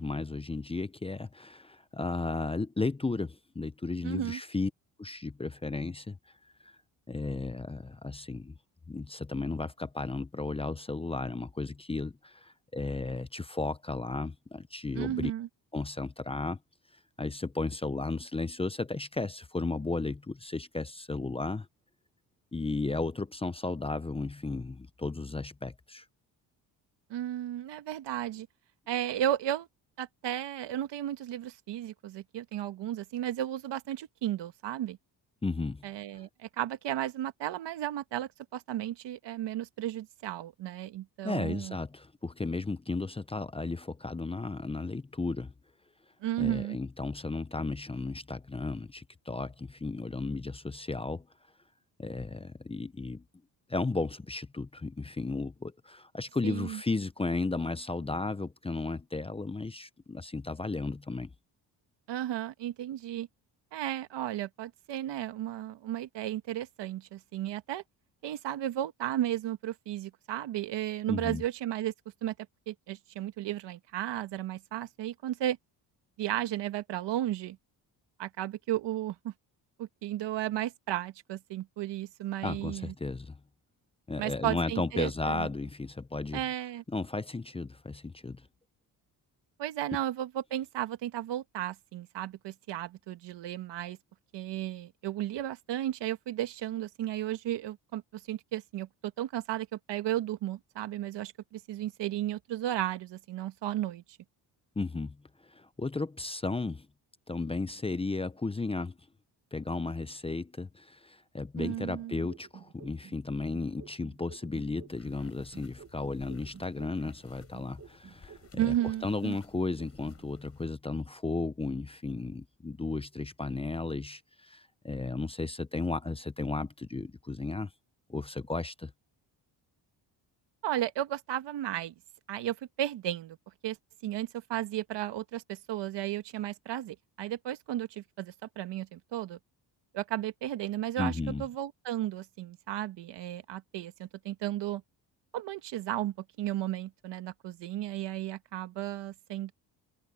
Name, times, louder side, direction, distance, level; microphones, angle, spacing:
voice 1, 0.0-4.7 5.0-6.2 6.6-6.8 7.1-8.5 8.9-15.3 15.7-16.6 17.2-21.7 22.5-26.0 35.4-35.9 36.1-36.3 41.2-45.5 46.4-51.3 52.0-53.2 53.7-61.3 71.1-71.4 82.4-83.4 84.1-86.4 86.9-88.4 104.8-105.2 105.4-106.9 107.3-109.0 109.5-118.4 118.6-118.7 119.0-127.7 128.1-128.9 141.0-141.4, left 3 dB, 15° left, 0.7 m, -34 dB
voice 2, 4.0-4.4 14.9-15.5 27.1-28.5 28.9-29.7 30.0-35.0 35.8-41.8 46.2-46.8 56.4-56.8 62.1-63.3 63.7-67.8 68.2-71.9 72.2-72.3 72.7-75.6 76.2-77.6 78.2-79.3 79.8-82.9 84.2-85.5 86.3-86.8 89.6-94.0 94.3-104.2 111.6-112.3 118.6-119.4 130.6-131.9 132.3-133.4 133.6-133.8 134.0-139.4 139.9-144.8 145.3-149.5, right 12 dB, 75° right, 1.6 m, -34 dB
sound 1, 112.3-115.2 115.5-119.2 119.5-120.2, right 7 dB, 40° right, 1.6 m, -52 dB
sound 2, 114.9-120.7, left 5 dB, 35° left, 4.1 m, -57 dB
cardioid pair, 105°, 42 cm